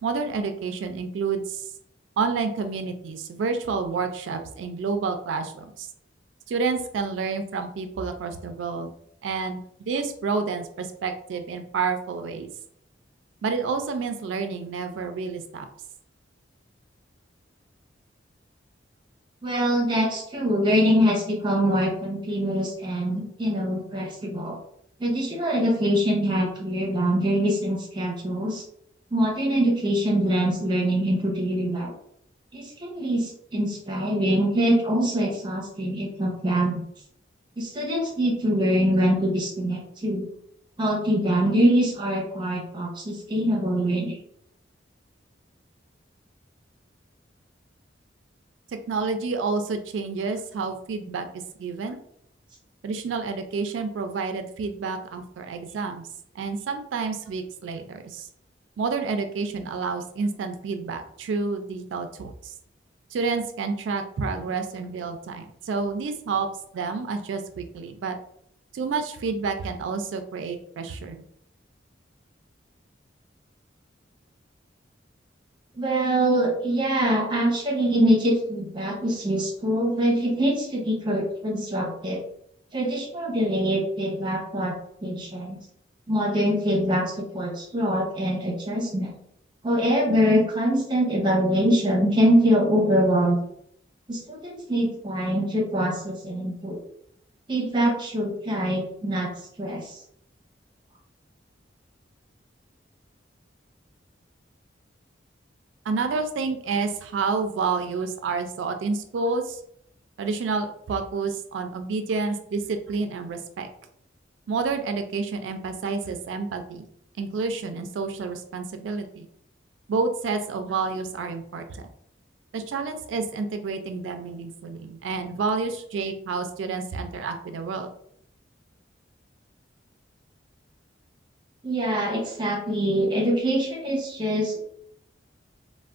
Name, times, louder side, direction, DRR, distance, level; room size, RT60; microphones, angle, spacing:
voice 1, 0.0-1.6 2.2-5.9 6.5-8.9 9.2-9.6 9.9-12.5 13.4-15.7 48.9-51.3 51.6-52.0 52.8-56.1 56.4-58.3 58.8-62.5 63.1-66.5 66.7-68.1 68.7-71.2 105.9-109.6 110.2-113.7 114.5-116.8 117.2-119.3 119.9-121.8 122.5-127.9, right 4 dB, 85° right, 7 dB, 0.3 m, -29 dB
voice 2, 19.4-24.6 25.0-28.6 29.1-31.9 32.5-36.8 37.6-40.3 40.8-44.2 75.8-82.2 82.7-85.6 86.1-89.1 89.6-93.4 94.1-96.8 97.5-99.3 99.6-100.0 131.6-134.6, equal, 25° right, -1 dB, 0.7 m, -24 dB
3.3 x 2.1 x 2.4 m, 0.68 s
head